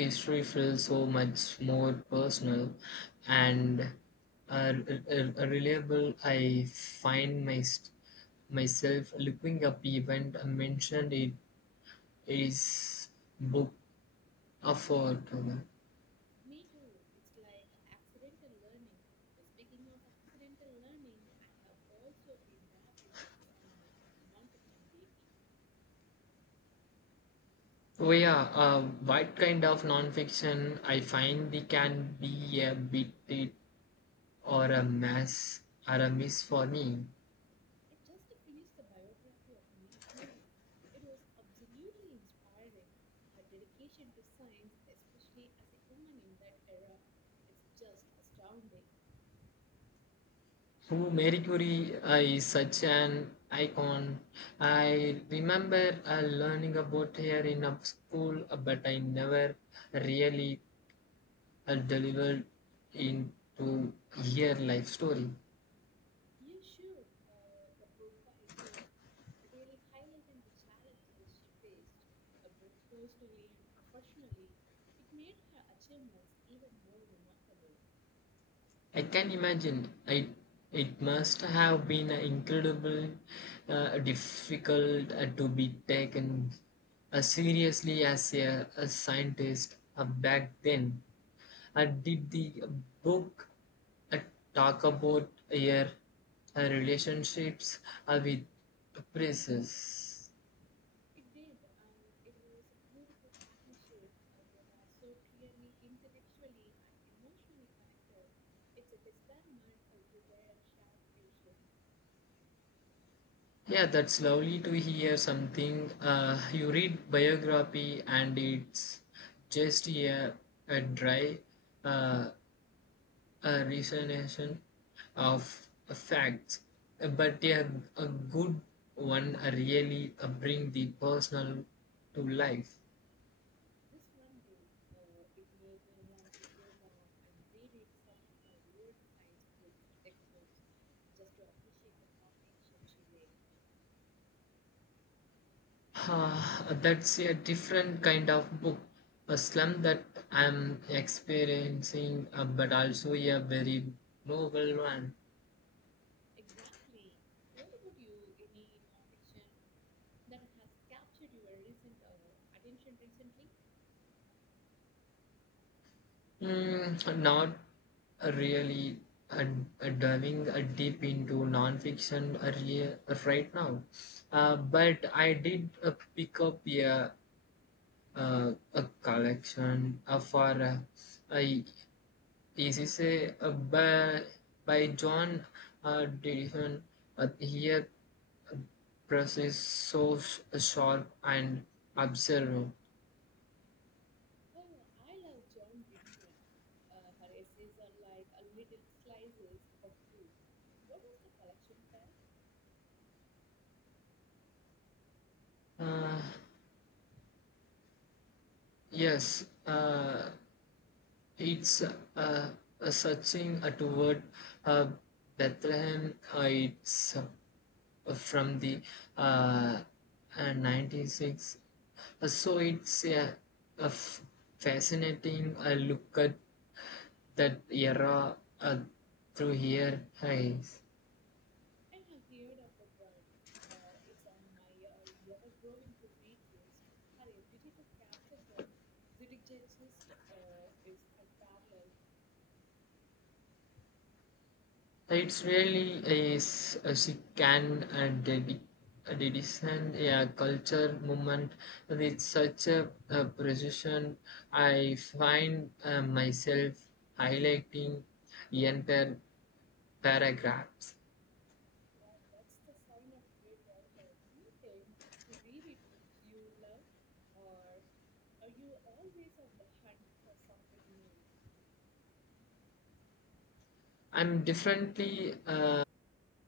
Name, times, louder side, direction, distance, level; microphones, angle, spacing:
voice 1, 0.0-4.0 4.5-7.8 8.1-8.2 8.5-11.4 11.9-12.0 12.3-13.1 13.4-13.8 14.6-15.7 23.1-23.3 28.0-33.5 34.4-37.1 50.8-60.6 61.7-62.5 62.9-63.3 63.6-65.4 68.6-68.8 78.9-80.4 80.7-86.6 87.1-91.0 91.4-93.5 94.1-96.0 96.5-98.5 98.9-100.3 113.7-120.4 120.7-121.4 121.8-122.4 123.4-124.6 125.0-126.6 127.0-128.6 129.0-131.6 132.1-132.7 145.9-148.9 149.3-154.0 154.3-155.1 166.4-167.6 168.2-169.0 169.3-177.2 178.1-181.8 182.6-184.4 184.7-186.8 187.2-187.9 188.5-188.7 189.1-191.6 192.0-192.7 205.8-206.5 208.9-210.4 211.4-215.0 215.4-217.3 218.1-219.9 220.3-221.6 222.0-223.4 223.8-224.3 224.6-226.4 226.8-227.1 227.4-228.9 229.4-230.8 245.1-248.7 249.0-256.8 257.2-258.0 258.3-259.2 260.0-260.9 274.1-275.8, left 6 dB, 50° left, 0.4 m, -32 dB
voice 2, 16.4-17.0 17.4-19.0 19.4-23.9 24.2-25.1 28.8-28.9 37.9-40.4 40.9-42.8 43.3-44.1 44.4-45.5 45.9-47.0 47.8-48.0 48.3-48.9 66.4-68.8 69.5-71.9 72.4-74.6 75.1-77.8 101.2-102.6 102.9-103.2 103.4-108.3 108.8-111.6 133.9-139.7 140.0-140.4 141.2-141.5 141.8-141.9 142.2-142.3 142.7-143.3 156.4-157.2 157.5-159.5 160.3-163.5 194.5-196.3 196.9-200.3 200.9-202.1 231.9-233.2 233.7-236.7 237.2-238.7 239.1-242.0 249.3-249.4 262.0-265.0 265.3-266.9 267.3-267.8 268.4-271.2, right 1 dB, 30° right, 4.6 m, -61 dB
head